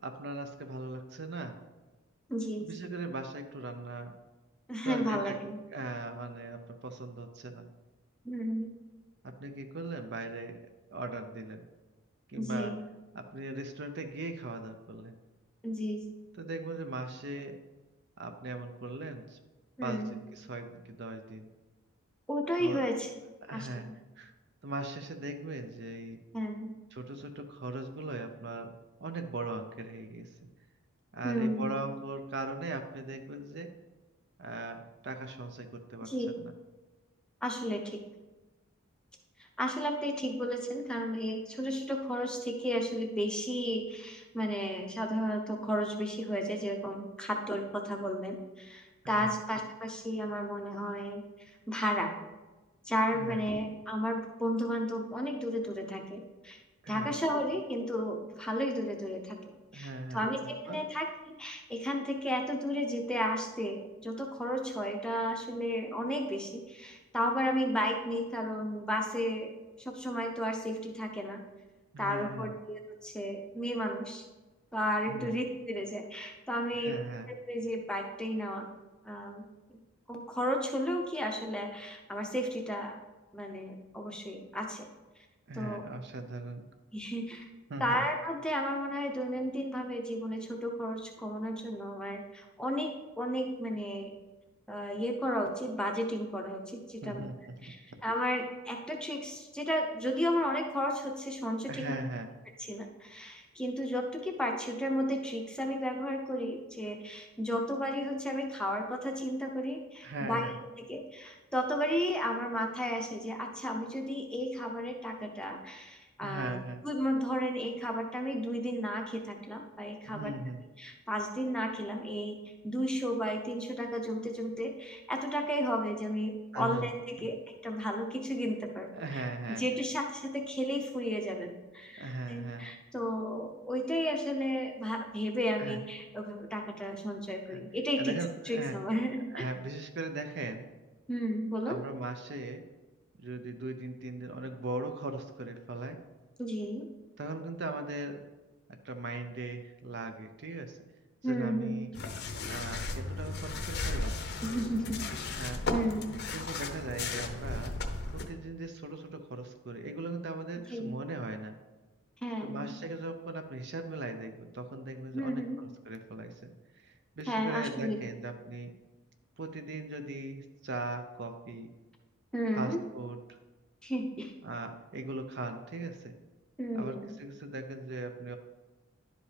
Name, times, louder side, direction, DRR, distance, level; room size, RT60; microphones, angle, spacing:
voice 1, 0.0-1.6 2.6-4.1 4.8-5.4 5.7-7.7 9.2-11.7 12.3-12.7 13.1-15.2 16.3-17.6 18.2-19.4 19.8-21.5 22.6-22.8 23.4-23.9 24.2-24.3 24.6-26.2 26.9-28.7 29.0-30.3 31.1-33.7 34.4-36.5 49.0-49.3 53.1-53.4 56.8-57.1 59.7-60.8 71.9-72.5 75.1-75.3 76.8-77.3 85.5-86.6 87.7-88.0 97.0-97.5 97.9-98.0 101.6-102.3 110.0-110.6 116.2-116.8 120.1-120.6 126.5-126.9 127.2-127.3 128.9-129.6 132.0-132.7 135.6-135.8 137.5-137.6 138.0-138.8 139.3-140.7 141.7-142.6 143.2-146.0 147.2-148.3 148.8-150.8 151.3-151.9 152.4-154.1 155.4-155.6 156.3-157.7 158.1-161.5 162.4-166.5 166.7-168.7 169.4-171.7 172.5-173.4 174.4-176.1 176.7-178.4, right 2 dB, 50° right, 7 dB, 0.5 m, -39 dB
voice 2, 2.3-2.7 4.7-5.6 8.2-8.7 12.4-12.8 15.6-16.0 19.8-20.1 22.3-23.1 23.5-23.9 26.3-26.7 31.2-31.7 36.0-36.3 37.4-38.0 39.6-51.2 51.7-52.1 52.8-56.6 56.9-59.4 59.7-69.5 69.8-71.4 72.0-74.2 74.7-76.9 77.5-78.6 79.0-79.4 79.7-79.8 80.1-83.0 83.3-84.8 85.5-85.8 86.9-87.4 87.8-94.2 94.7-97.2 97.6-102.0 102.7-110.5 110.8-116.6 116.8-120.3 120.8-122.4 122.6-127.4 127.6-129.2 129.6-138.2 138.5-139.4 141.1-141.8 146.4-146.9 151.2-151.8 154.4-155.3 155.7-156.1 160.7-160.9 162.2-162.8 165.1-165.6 167.3-168.0 172.3-172.8 173.8-174.3 176.6-177.1, equal, 5° left, 1 dB, 0.7 m, -33 dB
sound 1, 151.9-158.3, left 3 dB, 50° left, 0.7 m, -35 dB
11.0 x 5.1 x 3.3 m, 1.2 s
head